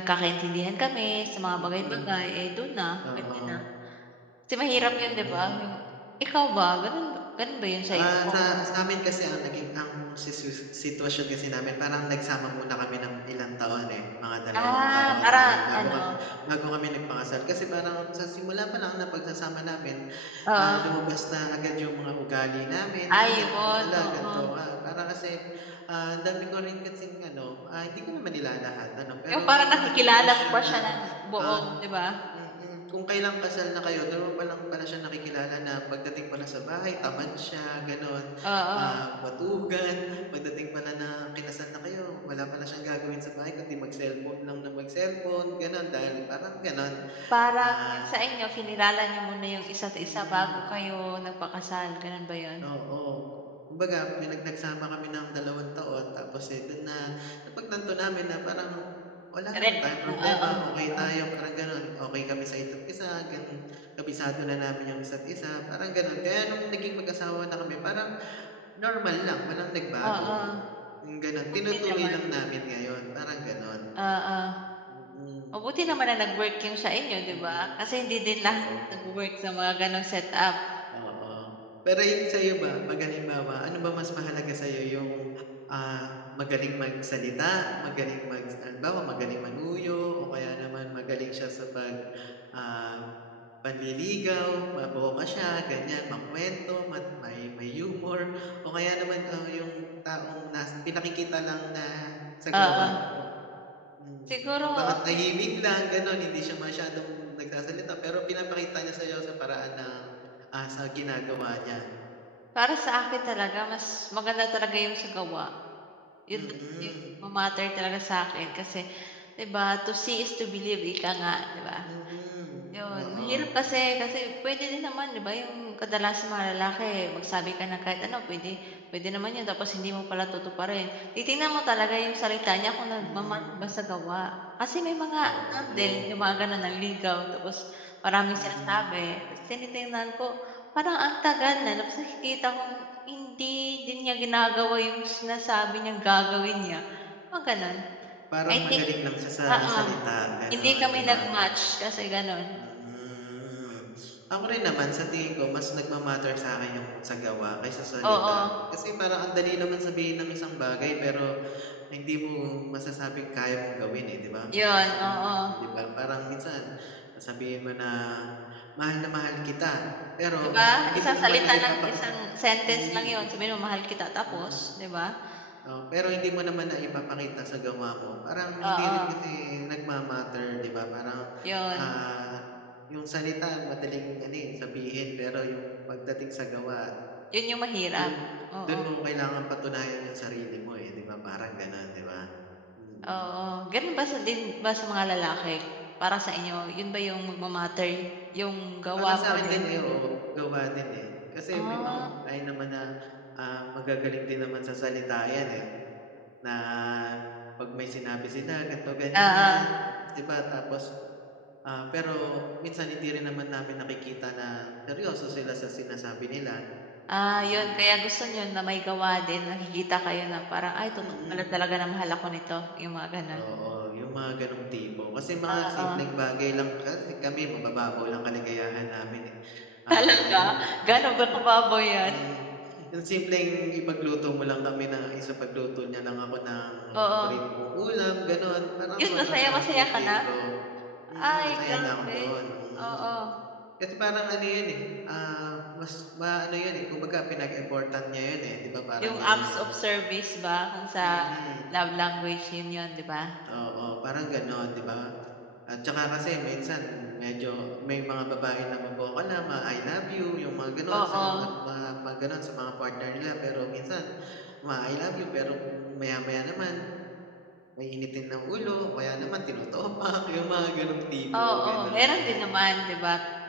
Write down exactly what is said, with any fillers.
Nagkakaintindihan kami sa mga Mm. bagay-bagay, eh, dun na, pwede na. Oo. Kasi mahirap yun 'di ba, Mm. yung ikaw ba ganun ba ganun ba yun sa'yo? Ah, sa sa'min kasi ang naging ang sisus sitwasyon kasi namin parang nagsama muna kami ng ilang taon, eh, mga dalawang Ah, taon para gano'n bago kam ano bago kami nagpakasal. Kasi parang sa simula pa lang ng pagsasama namin, ah, Oo. lumabas na agad yung mga ugali namin na ganito Ayun, pala, oo. ganito ka. Para kasi, ah, ang dami ko rin kasing ano, ah, hindi ko naman nilalahat ano, Yung pero may parang mga nakikilala mo sitwasyon pa na, siya ng ah buo 'di ba? mm, kung kailang kasal na kayo dun mo pa lang pala siya nakikilala na pagdating pala sa bahay tamad siya gano'n, Oo. ah, batugan. Pagdating pala na kinasal na kayo wala pala siyang gagawin sa bahay kundi mag-cellphone lang ng mag-cellphone gano'n, dahil parang gano'n. Parang yung Ah sa inyo kinilala niyo muna yung isa't isa bago Mm. kayo nagpakasal, ganun ba yun? Oo. Kumbaga pinag nagsama kami ng dalawang taon tapos, eh, dun na napagtanto namin na parang wala naman tayong Oo, problema, okey oo. tayo parang gano'n. Okey kami sa isa't isa, gan kabisado na namin yung isa't isa, parang gano'n. Kaya nung naging mag-asawa na kami parang normal lang, walang nagbago, Oo. yung gano'n. Buti Tinutuloy naman. lang namin ngayon, parang gano'n. Oo. Mm. Mabuti naman na nag-work yung sa inyo 'di ba? Mm. Kasi hindi din lahat Oo. nagwo-work sa mga gano'ng setup. Oo. Pero yung sa'yo ba 'pag halimbawa, ano ba mas mahalaga sa'yo yung, ah, magaling magsalita, magaling mag halimbawa magaling manuyo o kaya naman magaling siya sa pag, ah, panliligaw, maboka siya ganyan, makuwento, mat may may humor o kaya naman, ah, yung taong nas pinakikita lang na sagabal? Oo. Mm, Siguro yung mga okey tahimik lang gano'n, hindi siya masyadong nagsasalita pero pinapakita niya sa'yo sa paraan ng, ah, sa ginagawa niya. Para sa akin talaga mas maganda talaga yung sa gawa. Yun talaga yung Mm. nagma-matter talaga sa'kin kasi 'di ba, "To see is to believe," ika nga 'di ba? Mm, Yun, mahirap oo. kasi, kasi puwede din naman 'di ba yung kadalasan mga lalaki magsabi ka ng kahit ano puwede puwede naman yun tapos hindi mo pala tutuparin. Titingnan mo talaga yung salita niya kung nagma-match Mm. ba sa gawa. Kasi may mga ano din, Oo. yung mga gano'n nanligaw tapos maraming Mm. sinasabi ta's tinitingnan ko parang ang tagal na tapos nakikita kong hindi din niya ginagawa yung sinasabi niyang gagawin niya, mga gano'n. Parang I think magaling lang siya sa oo, salita hindi gano'n, 'di kami ba? nag-match kasi gano'n. Hmm. Ako rin naman sa tingin ko mas nagma-matter sa'kin yung sa gawa kaysa salita. Oo. Kasi parang ang dali naman sabihin ng isang bagay pero hindi mo masasabing kaya mong gawin, eh, 'di ba? Yun, oo. 'Di ba parang minsan sasabihin mo na, "Mahal na mahal kita," 'Di pero ba? hindi mo Isang naman salita lang, naipapaka isang sentence lang yun, mm. sabihin mo, "Mahal kita," tapos, Mm. 'di ba? Oh, pero hindi mo naman naipapakita sa gawa mo, parang hindi rin Oo. kasi nagma-matter 'di ba? Parang, Yun. ah, yung salita madaling ano, eh, sabihin pero yung pagdating sa gawa Yun yung mahirap, dun dun oo. mo kailangang patunayan yung sarili mo, eh, 'di ba parang gano'n 'di ba? Mm. Oo, gano'n ba sa din ba sa mga lalaki? Para sa inyo yun ba yung magma-matter, yung Para gawa pa sa'kin din, din? eh, oo, gawa din, eh. Kasi may mga Ah. babae naman na, ah, magagaling din naman sa salita 'yan, eh, na 'pag may sinabi sila ganito, Oo. ganyan, 'di ba? Tapos, ah, pero minsan hindi rin naman namin nakikita na seryoso sila sa sinasabi nila. Ah, yun Mm. kaya gusto niyo na may gawa din, nakikita kayo na parang, "Ay totoo pala Mm. talaga na mahal ako nito," yung mga gano'n. Oo, yung mga gano'ng tipo. Kasi mga Oo. simpleng bagay lang kasi kami mabababaw lang kaligayahan namin, eh. Ah, Talaga? yung Gaano ba kababaw yan? mm, yung simpleng ipagluto mo lang kami na isapagluto niya lang ako ng Oo. paborito kong ulam gano'n, parang Yun sobrang masaya masaya ka na? appreciate ko. Mm, Ay masaya na ako grabe, do'n, mm. oo. Kasi parang ano yun, eh, ah, mas maano yun, eh, kumbaga pinag-effortan niya yun, eh, 'di ba parang Yung acts of gano'n. service ba kung sa Mm. love language yun yun 'di ba? Oo, parang gano'n 'di ba? At saka kasi minsan medyo may mga babae na maboka lang, ma-I love you, yung mga gano'n sa mga Oo. mga mga gano'n sa mga partner nila. Pero minsan ma-I love you pero maya-maya naman mainitin ng ulo o kaya naman tinotopak, yung mga gano'ng tipo, Oo, meron din gano'n. naman 'di ba?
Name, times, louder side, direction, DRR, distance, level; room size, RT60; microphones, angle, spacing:
voice 1, 0.0-3.0 3.4-3.6 4.5-5.8 6.2-8.3 14.5-16.1 20.5-20.9 23.1-24.5 29.3-32.2 38.4-39.0 47.3-52.6 59.5-59.7 60.1-60.6 60.9-61.1 70.0-70.6 71.9-72.1 74.0-74.6 75.5-78.6 78.9-80.6 102.5-103.0 104.3-105.0 112.6-115.5 116.3-116.5 116.8-116.9 117.2-122.2 122.7-134.3 134.6-147.8 148.5-148.8 149.5-149.9 150.5-152.6 158.0-158.5 164.5-165.5 170.5-171.7 172.0-175.5 178.6-179.1 181.4-182.0 187.3-188.1 188.5-188.8 193.1-195.6 196.0-199.2 199.4-199.6 201.5-202.1 209.1-209.7 217.1-221.0 221.3-223.5 225.5-226.0 229.9-232.2 236.9-237.3 239.0-240.3 241.1-242.3 242.8-243.4 249.0-251.4 251.7-253.4 260.9-261.5 271.3-273.2, right 1 dB, 5° right, 4 dB, 0.5 m, -28 dB
voice 2, 1.6-2.1 3.0-3.6 4.7-5.6 7.9-29.9 30.2-30.8 31.4-31.7 32.3-48.1 49.6-49.7 50.0-50.6 52.6-53.2 53.7-58.9 59.3-68.5 68.8-70.3 71.0-73.9 74.9-75.5 77.3-77.7 78.4-78.8 80.9-81.5 81.8-85.3 85.7-93.0 93.6-103.2 104.0-110.1 110.5-111.9 116.3-117.1 121.8-123.4 133.0-133.5 135.2-136.1 138.3-138.8 148.3-151.3 152.5-158.5 158.7-165.2 165.5-169.8 170.2-170.6 170.9-172.0 172.7-173.1 174.3-174.6 175.6-182.4 182.9-186.9 188.0-188.2 188.6-192.3 192.8-193.2 199.0-203.1 203.3-205.7 206.4-207.3 207.6-209.7 210.1-210.9 211.6-216.6 217.3-217.8 220.9-221.4 223.3-230.5 231.2-231.4 232.0-232.4 232.7-240.5 241.1-243.1 243.8-249.6 251.0-251.7 253.5-255.1 255.7-266.9 267.8-272.4, right 3 dB, 75° right, 4 dB, 1.2 m, -32 dB
14.5 x 5.0 x 8.4 m, 2.7 s
head